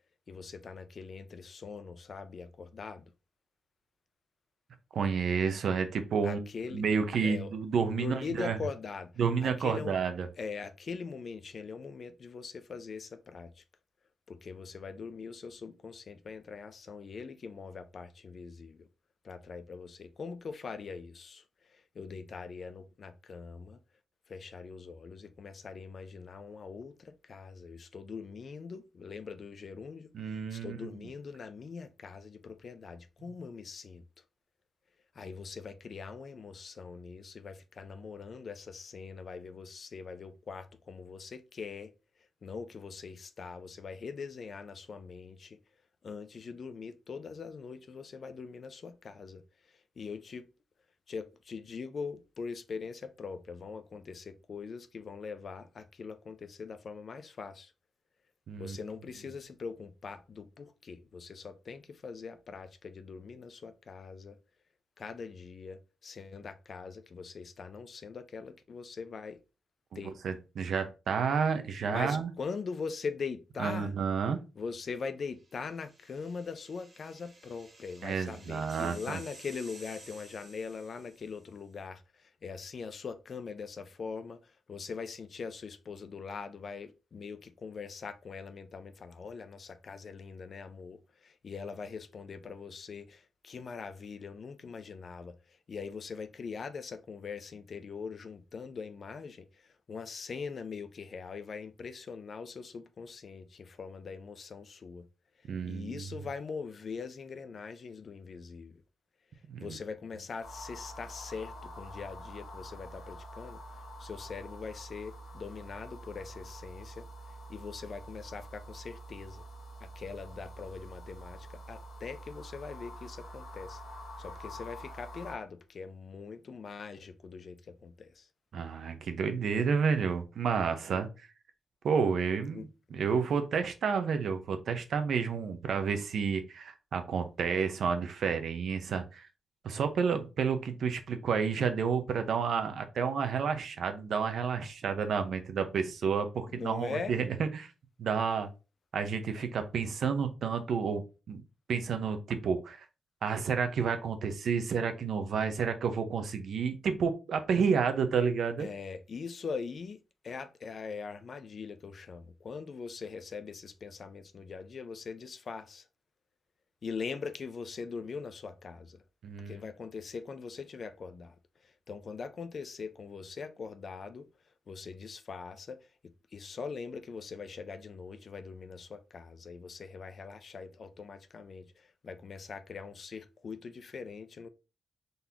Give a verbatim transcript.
E você tá naquele entre sono, sabe, e acordado? Conheço, é tipo um Aquele meio que é o- dormindo dormido e ainda, acordado. dormindo Aquele é um, acordada. é aquele momentinho ali é um momento de você fazer essa prática. Porque você vai dormir, o seu subconsciente vai entrar em ação e ele que move a parte invisível para atrair para você. Como que eu faria isso? Eu deitaria no- na cama, fecharia os olhos e começaria a imaginar uma outra casa. Eu estou dormindo, lembra do gerúndio? Estou Hum, dormindo na minha casa de propriedade. Como eu me sinto? Aí você vai criar uma emoção nisso e vai ficar namorando essa cena, vai ver você, vai ver o quarto como você quer, não o que você está. Você vai redesenhar na sua mente antes de dormir. Todas as noites você vai dormir na sua casa. E eu te, te, te digo por experiência própria: vão acontecer coisas que vão levar aquilo a acontecer da forma mais fácil. Você não hum. precisa se preocupar do porquê, você só tem que fazer a prática de dormir na sua casa, cada dia, sendo a casa que você está, não sendo aquela que você vai ter. Você já tá, Mas já, quando você deitar, aham, você vai deitar na cama da sua casa própria e vai saber que lá exato. naquele lugar tem uma janela, lá naquele outro lugar é assim, a sua cama é dessa forma. Você vai sentir a sua esposa do lado, vai meio que conversar com ela mentalmente, falar: "Olha, a nossa casa é linda, né, amor?" E ela vai responder para você: "Que maravilha, eu nunca imaginava." E aí você vai criar dessa conversa interior, juntando a imagem, uma cena meio que real e vai impressionar o seu subconsciente em forma da emoção sua. E isso Hum, vai mover as engrenagens do invisível. Você vai começar a se estar certo com o dia a dia que você vai estar praticando. O seu cérebro vai ser dominado por essa essência e você vai começar a ficar com certeza. Aquela da prova de matemática, até que você vai ver que isso acontece. Só porque você vai ficar pirado, porque é muito mágico do jeito que acontece. ah, que doideira, velho. Massa. Pô, eu, eu vou testar, velho. Eu vou testar mesmo pra ver se acontece uma diferença. Só pelo, pelo que tu explicou aí, já deu para dar uma, até uma relaxada, dar uma relaxada na mente da pessoa, porque Não normalmente é? dá, a gente fica pensando tanto, ou pensando, tipo, ah, será que vai acontecer? Será que não vai? Será que eu vou conseguir? Tipo, aperreada, tá ligado? É, isso aí é a, é a- é a armadilha que eu chamo. Quando você recebe esses pensamentos no dia a dia, você disfarça. E lembra que você dormiu na sua casa. Porque Hum, vai acontecer quando você estiver acordado. Então, quando acontecer com você acordado, você disfarça e, e só lembra que você vai chegar de noite e vai dormir na sua casa. Aí você vai relaxar automaticamente. Vai começar a criar um circuito diferente no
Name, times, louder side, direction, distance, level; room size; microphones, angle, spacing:
voice 1, 0.3-3.1 6.2-6.8 7.2-7.6 7.9-9.1 9.4-10.0 10.4-13.6 14.3-18.9 19.2-23.8 24.3-34.0 35.1-41.9 42.4-45.6 46.0-50.5 51.1-57.7 58.6-64.4 65.0-69.4 69.9-70.1 71.8-73.9 74.6-105.1 105.6-108.8 109.6-117.1 117.5-119.4 119.8-123.8 124.2-128.3 132.5-132.7 146.5-147.2 158.6-165.9 166.8-169.0 169.5-171.4 171.6-174.3 174.7-184.5, left 5 dB, 45° left, 0.4 m, -42 dB
voice 2, 4.9-6.4 6.7-8.6 9.2-10.3 30.1-30.9 58.5-58.8 70.0-72.3 73.6-74.4 78.0-79.2 105.5-106.0 109.5-109.8 128.5-131.1 131.8-139.3 139.6-147.7 148.0-148.5 148.9-151.4 151.7-152.8 153.2-158.7 169.2-169.6, right 6 dB, 65° right, 0.6 m, -30 dB
sound 1, 75.6-81.5, right 2 dB, 35° right, 1.2 m, -54 dB
sound 2, 110.4-125.3, equal, 90° left, 1.2 m, -47 dB
4.0 x 2.8 x 3.5 m
wide cardioid pair, 175°, 0 cm